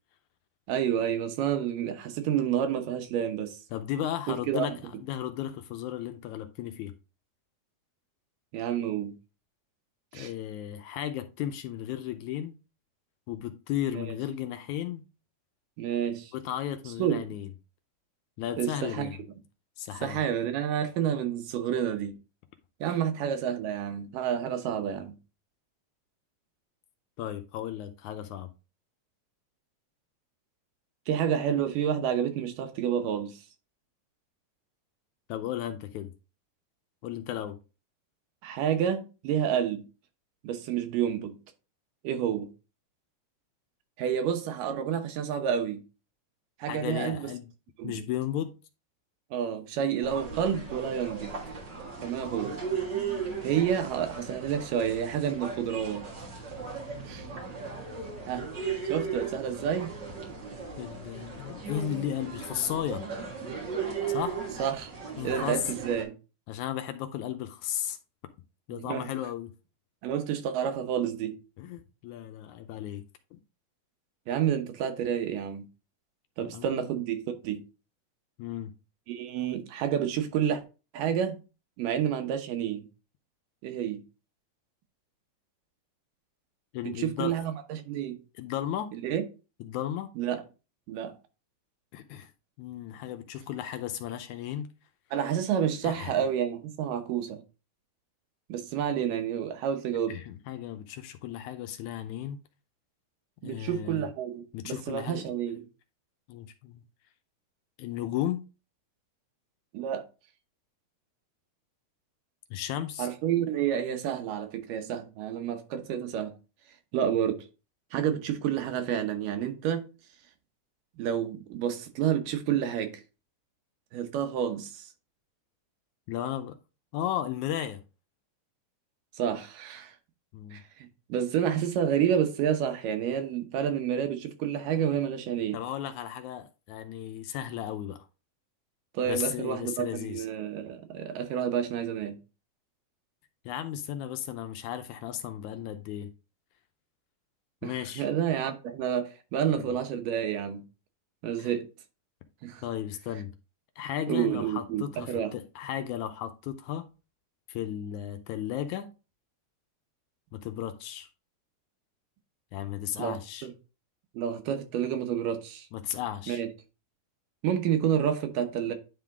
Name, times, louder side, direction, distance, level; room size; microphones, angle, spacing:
voice 1, 0.7-3.6 4.3-4.7 8.5-9.1 10.1-10.3 14.0-14.1 15.8-16.3 17.0-17.1 18.6-19.1 20.0-22.2 22.8-25.2 31.1-33.4 38.4-39.8 40.4-41.4 42.0-42.5 44.0-45.8 46.6-47.3 47.8-48.1 49.3-51.3 52.0-52.6 53.4-56.1 57.1-57.3 58.3-58.4 58.9-59.9 64.6-64.9 65.2-66.1 68.7-69.1 70.0-71.4 74.3-75.7 76.4-77.6 79.1-80.6 80.9-81.4 81.8-82.9 83.6-84.0 86.8-88.2 88.9-89.2 90.2-90.4 90.9-91.2 95.1-97.4 98.5-100.2 103.4-105.6 109.7-110.1 113.0-116.3 116.9-117.5 117.9-119.9 121.0-123.0 123.9-124.9 129.1-129.9 130.5-135.6 138.9-142.2 147.6-150.6 151.2-151.7 152.4-152.6 154.1-155.3 163.0-163.2 163.4-163.5 164.1-165.7 166.3-166.5 167.4-168.7, right 9 dB, 90° right, 2.6 m, -29 dB
voice 2, 3.7-4.7 5.0-6.9 10.1-12.6 13.3-15.0 16.3-17.5 18.4-19.2 19.8-20.2 27.2-28.5 35.3-36.1 37.0-37.6 46.7-47.5 47.8-48.5 60.8-63.1 64.1-64.4 65.2-65.6 66.5-68.0 68.7-69.5 71.6-73.0 73.3-73.4 76.4-76.7 78.4-78.7 86.7-87.3 88.4-88.9 89.6-90.1 91.9-92.3 92.6-94.7 95.8-96.1 100.1-102.4 103.4-104.1 104.5-105.3 106.3-106.8 107.8-108.4 112.5-113.1 126.1-126.5 126.9-127.8 130.3-130.6 135.5-138.1 139.1-140.3 143.5-146.1 147.6-148.1 149.6-149.8 151.4-151.5 152.6-153.3 153.8-156.9 157.5-158.9 160.3-161.1 162.5-163.5 165.7-166.4, left 11 dB, 80° left, 1.9 m, -35 dB
sound 1, 50.0-66.0, right 5 dB, 40° right, 2.0 m, -37 dB
9.9 x 3.8 x 3.5 m
omnidirectional pair, 3.7 m